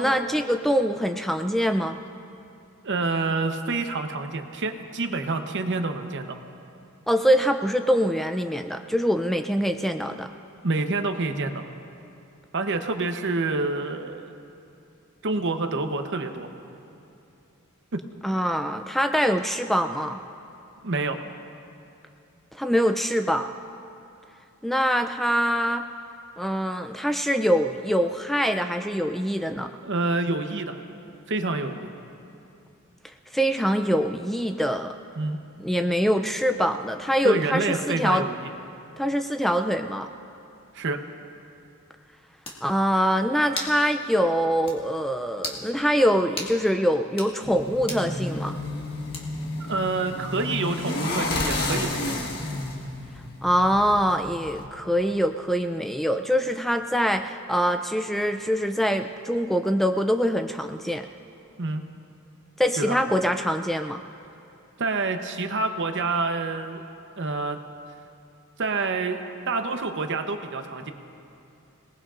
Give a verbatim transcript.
那这个动物很常见吗？呃，非常常见，天基本上天天都能见到。哦，所以它不是动物园里面的，就是我们每天可以见到的。每天都可以见到，而且特别是中国和德国特别多。啊，它带有翅膀吗？没有。它没有翅膀，那它，嗯，它是有有害的还是有益的呢？呃，有益的，非常有益。非常有益的，嗯，也没有翅膀的，它有，它是四条，它是四条腿吗？是。啊、呃，那它有，呃，那它有就是有有宠物特性吗？呃，可以有宠物特性，也可以。哦，也可以有，可以没有，就是它在呃，其实就是在中国跟德国都会很常见。嗯。在其他国家常见吗？在其他国家，呃，在大多数国家都比较常见。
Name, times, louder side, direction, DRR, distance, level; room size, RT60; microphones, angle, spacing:
voice 1, 0.0-2.0 7.1-10.3 18.2-20.2 22.6-23.5 24.6-25.8 26.4-29.7 33.3-34.9 35.6-38.3 39.0-40.1 42.6-48.6 53.4-61.1 62.6-64.0, equal, ahead, 6 dB, 0.3 m, -24 dB
voice 2, 2.8-6.4 10.6-11.7 12.5-14.3 15.2-16.5 17.9-18.0 20.8-21.2 29.8-30.8 31.3-31.9 35.2-35.4 37.2-38.5 40.7-41.0 49.6-52.1 61.6-61.8 62.8-63.0 64.8-66.8 67.2-67.6 68.6-69.2 69.5-70.9, right 3 dB, 55° right, 7 dB, 0.9 m, -27 dB
sound 1, 42.4-42.6 43.6-43.8 44.2-44.3 44.7-44.8 45.4-45.6 46.4-46.6 47.1-47.3 47.9-48.1 49.1-49.5, left 2 dB, 25° left, 1.8 m, -34 dB
sound 2, 47.4-54.7, left 2 dB, 45° left, 1.5 m, -31 dB
26.5 x 19.0 x 2.5 m, 2.7 s
head